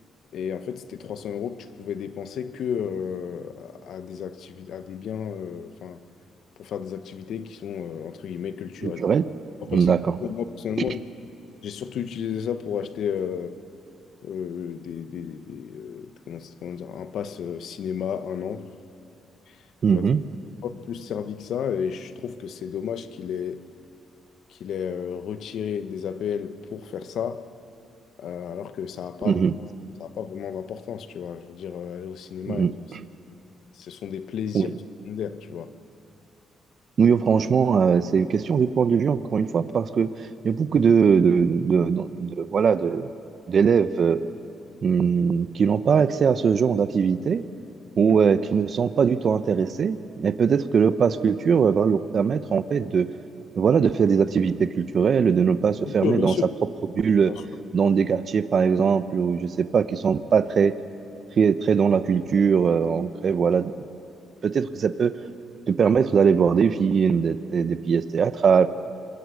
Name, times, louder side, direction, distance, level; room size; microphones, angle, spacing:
voice 1, 0.3-6.0 6.6-9.1 9.6-9.9 10.2-11.0 11.6-13.6 14.2-18.7 19.5-19.6 19.9-20.0 20.6-23.7 24.5-27.4 28.2-29.7 30.0-32.7 33.7-34.7 35.0-35.7 48.1-48.2 55.8-56.5 57.3-57.4, left 8 dB, 70° left, 1.0 m, -32 dB
voice 2, 8.8-9.2 9.7-10.0 19.8-20.2 29.2-29.5 32.5-32.7 34.5-34.7 37.0-43.1 43.5-44.2 44.8-47.4 48.0-53.1 53.6-56.3 56.9-57.3 57.7-60.7 61.4-63.7 64.4-65.2 65.7-68.7, right 6 dB, 50° right, 0.8 m, -21 dB
27.0 x 22.5 x 6.4 m
cardioid pair, 90°, 0 cm